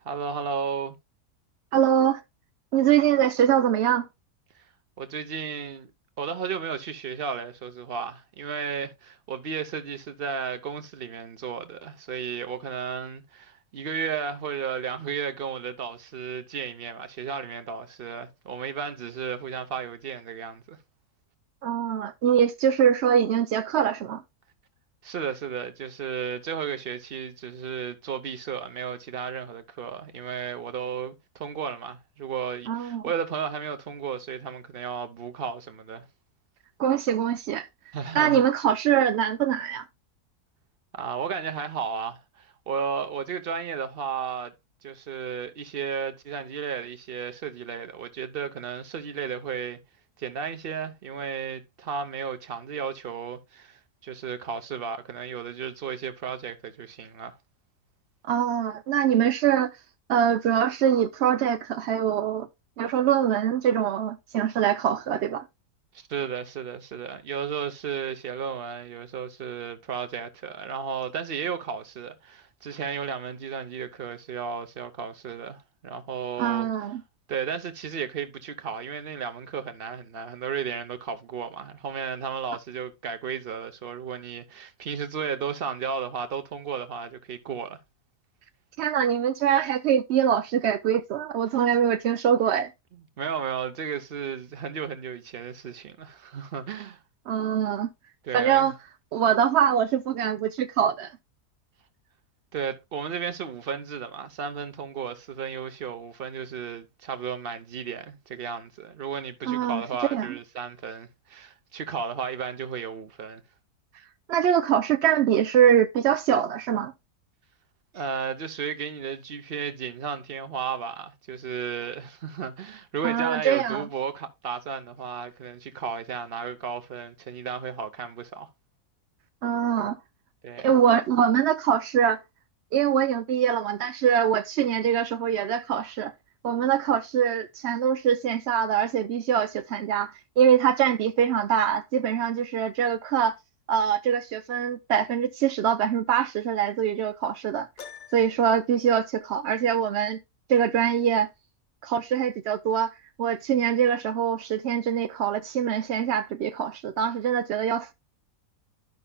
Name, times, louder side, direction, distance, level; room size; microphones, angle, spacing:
voice 1, 0.0-0.9 4.6-4.7 5.0-5.9 6.2-20.8 25.0-36.1 37.9-38.4 40.9-44.5 44.8-49.8 50.2-57.4 65.9-76.7 77.3-87.8 92.9-97.0 98.2-98.7 102.5-113.4 117.9-128.5 130.4-130.7, right 7 dB, 45° right, 0.9 m, -34 dB
voice 2, 1.7-2.2 2.7-4.1 21.6-24.2 32.7-33.0 36.8-37.7 38.1-39.8 58.3-59.7 60.1-62.5 62.8-65.4 76.4-77.0 88.8-92.7 97.3-97.9 98.3-98.7 99.1-101.1 109.4-109.8 110.1-110.3 114.3-116.9 123.0-123.9 129.4-130.0 130.6-132.2 132.7-136.1 136.4-143.3 143.7-147.7 148.1-150.2 150.5-151.3 151.8-152.9 153.2-157.9, right 9 dB, 70° right, 0.6 m, -23 dB
Piano, 147.8-148.6, left 7 dB, 55° left, 0.5 m, -45 dB
12.0 x 5.6 x 2.2 m
omnidirectional pair, 1.7 m